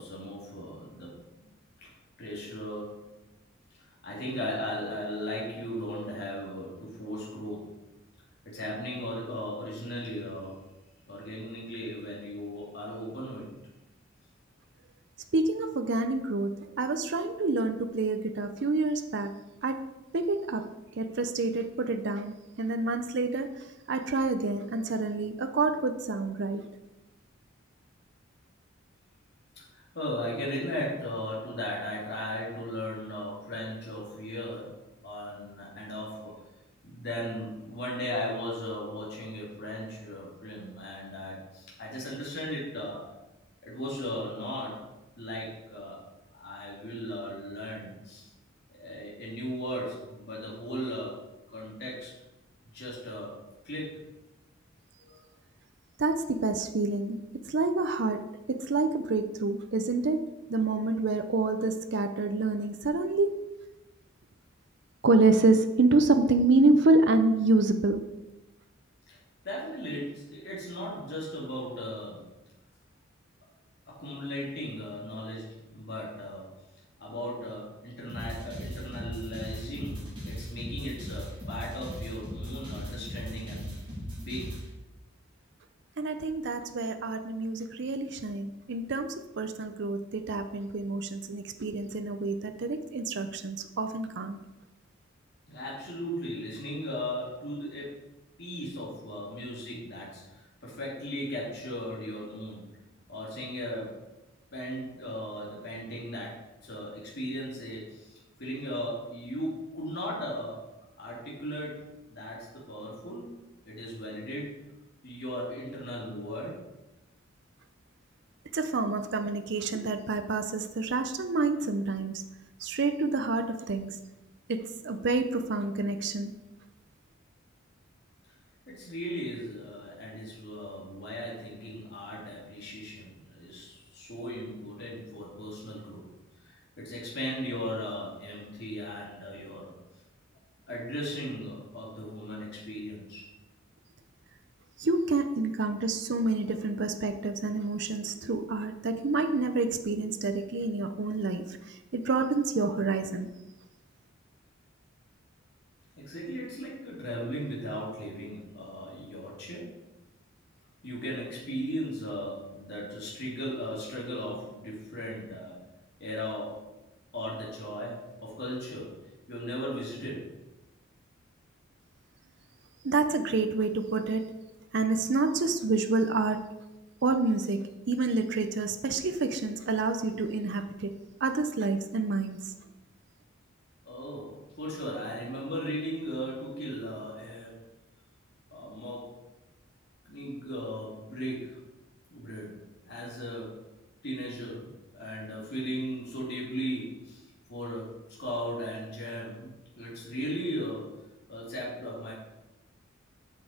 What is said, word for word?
some of uh, the pressure. I think I, I, I like you don't have uh, to force growth. It's happening or, uh, originally, uh, organically when you are open to it. Speaking of organic growth, I was trying to learn to play a guitar a few years back. I'd pick it up, get frustrated, put it down, and then months later, I'd try again, and suddenly a chord would sound right. Oh, I can relate uh, to that. I tried to learn uh, French of year on and off. Then one day I was uh, watching a French uh, film and I, I just understand it. Uh, it was uh, not like uh, I will uh, learn a, a new words, but the whole uh, context just uh, clicked. That's the best feeling. It's like a heart, it's like a breakthrough, isn't it? The moment where all the scattered learning suddenly coalesces into something meaningful and usable. Definitely, it's it's not just about uh, accumulating uh, knowledge, but uh, about uh, interna- uh, internalizing. It's making it uh, part of your own understanding and being. And I think that's where art and music really shine. In terms of personal growth, they tap into emotions and experience in a way that direct instructions often can't. Absolutely, listening uh, to the, a piece of uh, music that's perfectly captured your mood, or seeing a paint, uh, the painting that uh, experience a feeling uh, you could not uh, articulate. That's the powerful. It is validate your internal world. It's a form of communication that bypasses the rational mind sometimes, straight to the heart of things. It's a very profound connection. It really is, uh, and is uh, why I thinking art appreciation is so important for personal growth. It's expand your uh, empathy and uh, your addressing of the human experience. You can encounter so many different perspectives and emotions through art that you might never experience directly in your own life. It broadens your horizon. Exactly, it's like uh, traveling without leaving uh, your chair. You can experience uh, that struggle, uh, struggle of different uh, era or the joy of culture you've never visited. That's a great way to put it. And it's not just visual art or music, even literature, especially fictions, allows you to inhabit it, others' lives and minds. Oh, for sure. I remember reading uh, To Kill uh, a, a Mocking uh, Break Bread as a teenager and uh, feeling so deeply for uh, Scout and Jam. It's really uh, uh, sapped uh, my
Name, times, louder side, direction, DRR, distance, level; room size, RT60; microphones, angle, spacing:
voice 1, 0.0-1.4 1.8-1.9 2.2-3.0 4.0-7.7 8.4-10.6 11.1-13.5 29.7-34.8 35.0-36.3 36.8-43.0 43.6-44.8 45.2-46.0 46.3-48.3 48.7-51.2 51.5-52.1 52.6-53.4 53.6-54.0 55.0-55.3 69.1-69.2 69.4-72.2 73.9-76.5 77.0-83.8 84.2-84.6 95.5-98.0 98.4-102.6 103.1-104.0 104.5-110.7 111.0-111.8 112.1-113.3 113.6-114.5 115.0-116.6 128.7-136.1 136.4-139.7 140.7-143.3 156.0-159.7 160.8-165.6 166.0-166.6 167.1-169.0 169.3-170.3 183.9-187.6 188.5-189.2 190.0-191.6 192.1-193.7 194.0-197.2 197.5-201.0 201.3-202.1, equal, 55° left, -5 dB, 2.6 m, -37 dB
voice 2, 15.3-19.3 19.6-19.8 20.1-20.6 21.0-26.6 56.0-57.2 57.5-60.2 60.5-63.4 65.0-68.0 86.0-94.4 118.5-122.2 122.6-124.0 124.5-126.3 144.8-153.3 172.8-174.2 174.7-176.4 177.0-177.6 177.9-180.9 181.2-182.4, right 3 dB, 60° right, 9 dB, 0.6 m, -28 dB
sound 1, 78.1-84.6, equal, 25° right, 3.0 m, -38 dB
8.1 x 6.3 x 5.0 m, 1.0 s
head